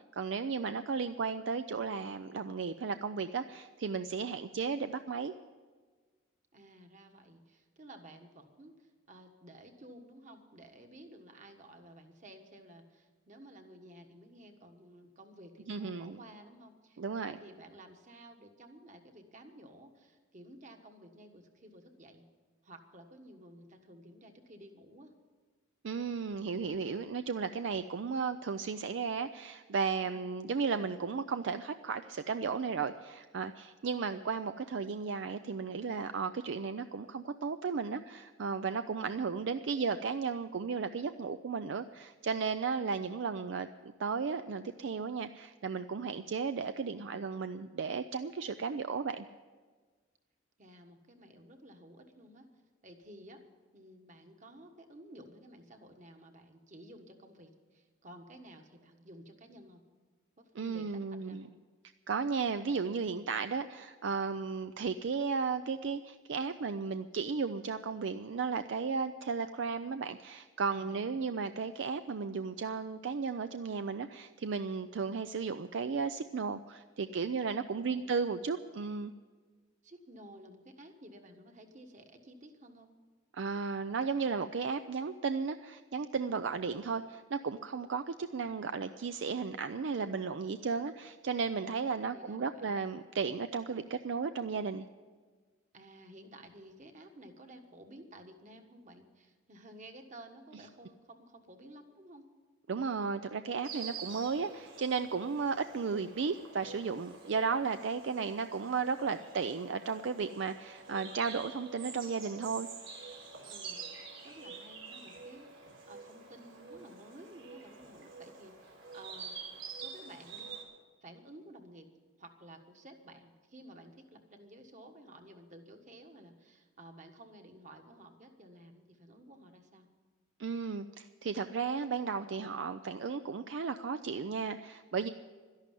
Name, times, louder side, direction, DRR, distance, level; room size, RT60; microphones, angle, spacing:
voice 1, 0.1-5.3 15.7-16.2 17.0-17.4 25.8-49.3 60.6-61.5 62.1-79.1 83.3-94.9 102.7-112.7 130.4-135.1, right 5 dB, 65° right, 10 dB, 0.4 m, -34 dB
voice 2, 6.5-22.2 22.6-25.1 50.6-52.5 52.8-53.4 53.7-59.8 60.4-61.5 70.7-71.3 72.1-72.5 77.7-78.4 79.8-82.9 91.7-92.8 95.7-102.3 113.5-119.3 119.8-120.5 121.0-121.9 122.2-129.9, right 1 dB, 40° right, 5 dB, 1.5 m, -54 dB
Insect, 103.6-120.6, right 5 dB, 85° right, 3.7 m, -47 dB
12.5 x 11.5 x 9.1 m, 1.4 s
head